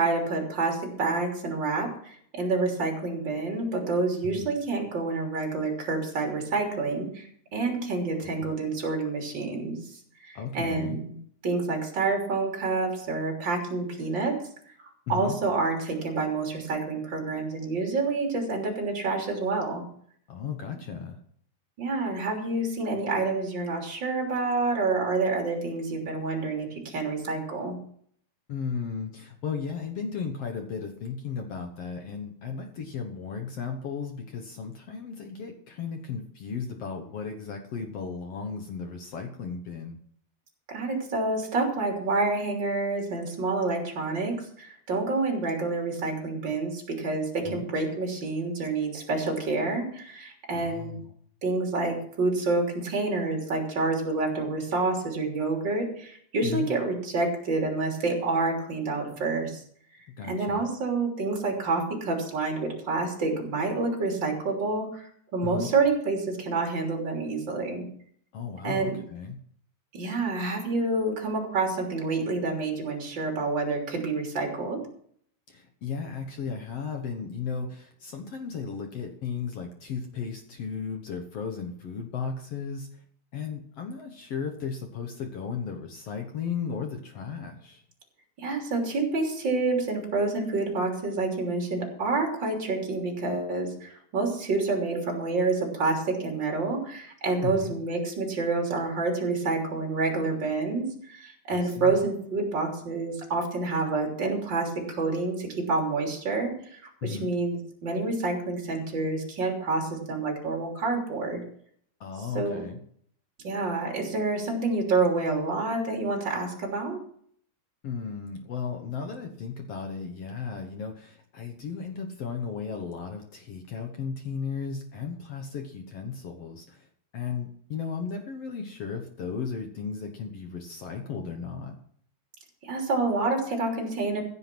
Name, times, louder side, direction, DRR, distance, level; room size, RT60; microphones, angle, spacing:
voice 1, 0.0-9.9 10.2-11.1 11.4-14.4 15.1-19.8 21.8-27.8 40.7-50.9 51.4-59.6 60.3-67.9 68.6-69.0 69.9-74.8 88.4-111.4 112.3-112.6 113.4-117.0 132.6-134.2, right 3 dB, 30° right, 1 dB, 3.5 m, -28 dB
voice 2, 8.2-8.5 10.3-11.0 15.1-15.4 20.3-21.2 28.5-40.0 47.4-47.6 50.5-51.1 56.4-56.7 60.2-60.7 65.4-65.7 68.3-69.4 75.5-83.0 83.3-87.8 97.4-97.7 101.5-102.0 107.0-107.3 112.0-112.8 117.8-126.9 127.1-131.8, left 6 dB, 65° left, 4 dB, 1.5 m, -35 dB
15.5 x 7.9 x 6.1 m, 0.62 s
omnidirectional pair, 4.5 m